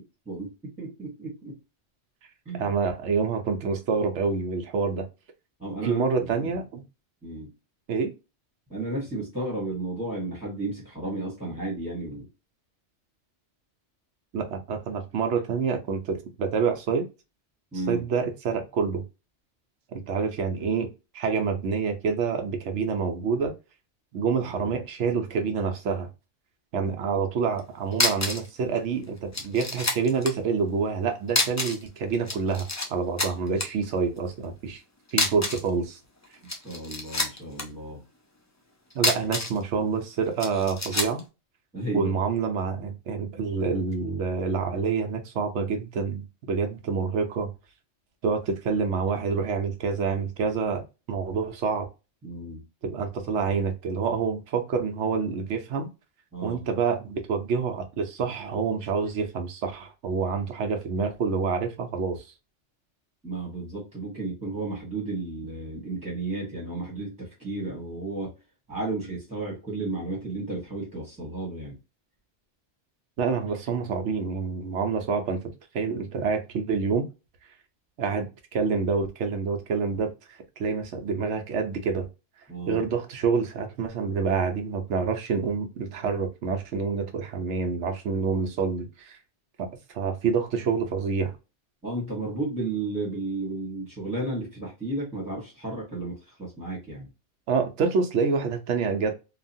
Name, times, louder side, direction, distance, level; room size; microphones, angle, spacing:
voice 1, 0.8-1.6 2.4-2.7 5.6-6.5 7.2-7.5 8.7-12.2 17.7-18.0 24.5-24.8 36.6-38.0 41.7-42.1 52.2-52.6 56.3-56.6 63.2-68.3 68.7-71.8 82.5-82.8 91.8-97.1, right 2 dB, 5° right, 1.2 m, -33 dB
voice 2, 2.5-5.0 5.8-6.8 7.9-8.1 14.3-17.0 17.9-19.0 20.1-20.9 21.1-23.5 24.1-26.1 26.7-34.8 35.1-36.0 38.9-41.2 41.9-47.5 48.2-51.9 52.8-55.9 56.4-62.2 73.2-75.4 75.7-77.1 78.0-80.1 80.6-82.1 82.7-89.2 89.6-91.3 97.5-99.1, right 5 dB, 80° right, 1.0 m, -27 dB
sound 1, 27.6-27.7 27.9-28.5 28.7-28.8 29.3-30.3 31.3-31.9 32.1-32.9 33.2-33.7 35.1-35.7 36.3-37.6 38.9-39.6 40.4-41.2, left 2 dB, 25° left, 0.3 m, -27 dB
2.9 x 2.4 x 2.6 m
omnidirectional pair, 1.2 m